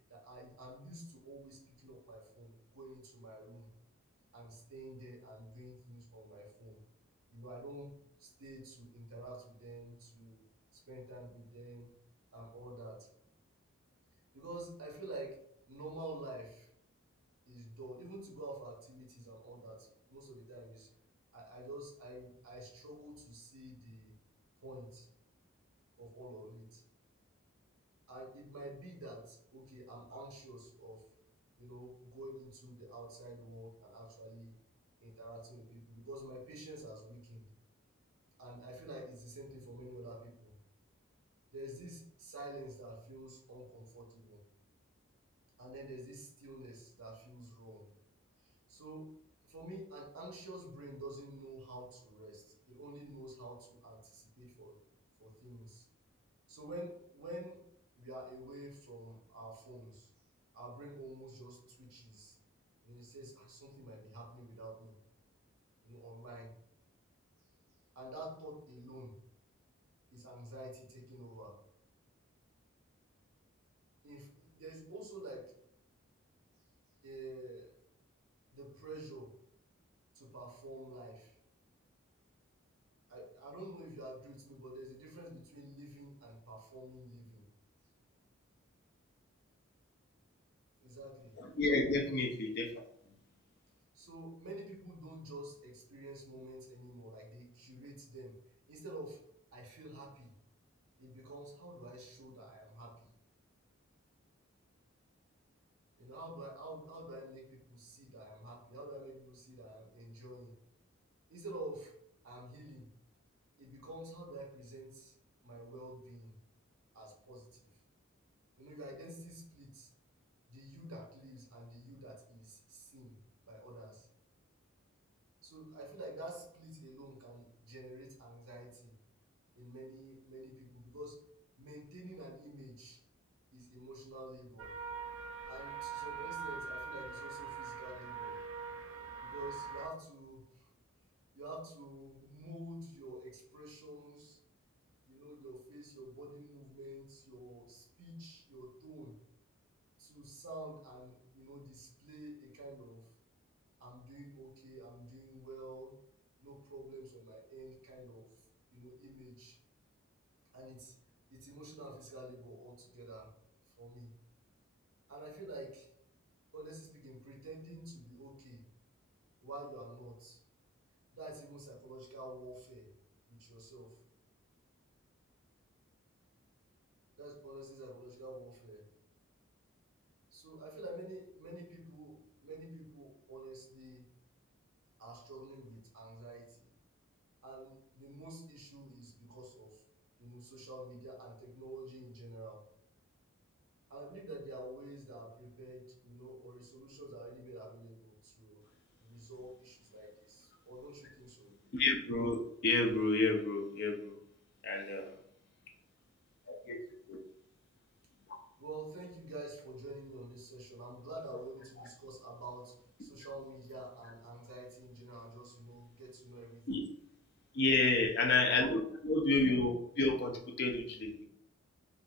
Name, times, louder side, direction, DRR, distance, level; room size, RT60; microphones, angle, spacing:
voice 1, 0.1-3.7 4.3-6.8 7.3-10.4 10.7-11.9 12.3-13.1 14.3-15.4 15.7-16.7 17.5-20.9 21.3-24.2 24.6-25.1 26.0-26.8 28.1-31.0 31.6-34.6 35.0-37.5 38.4-40.5 41.5-44.4 45.6-47.9 48.4-49.1 49.4-54.8 55.2-55.8 56.5-57.6 58.0-60.1 60.5-62.4 62.8-65.0 65.8-66.5 67.9-69.2 70.1-71.6 74.0-75.5 77.0-77.7 78.5-79.4 80.1-81.4 83.1-87.5 90.8-91.3 93.9-98.4 98.7-99.2 99.5-100.3 101.0-103.1 106.0-110.6 111.3-111.9 112.2-112.9 113.6-115.1 115.4-116.3 116.9-117.7 118.6-119.9 120.5-123.2 123.5-124.1 125.4-129.0 129.5-131.2 131.6-133.0 133.5-134.7 135.5-138.4 139.2-140.7 141.3-144.4 145.1-149.1 150.0-153.1 153.8-156.0 156.4-158.3 158.7-159.6 160.5-160.9 161.3-163.3 163.8-164.1 165.1-165.9 166.5-168.6 169.4-170.4 171.1-172.9 173.3-174.0 177.2-178.9 180.3-184.1 185.0-186.7 187.4-189.8 190.2-192.6 193.9-198.6 199.0-201.5 208.6-216.7, right 1 dB, 85° right, -1 dB, 1.0 m, -49 dB
voice 2, 91.6-92.7 201.7-204.2 204.6-205.1 206.5-206.8 207.1-207.2 216.7-216.8 217.5-221.3, left 3 dB, 50° left, 2 dB, 0.5 m, -30 dB
sound 1, 134.6-139.9, right 6 dB, 70° right, 0.4 m, -43 dB
3.8 x 2.6 x 2.4 m, 0.70 s
head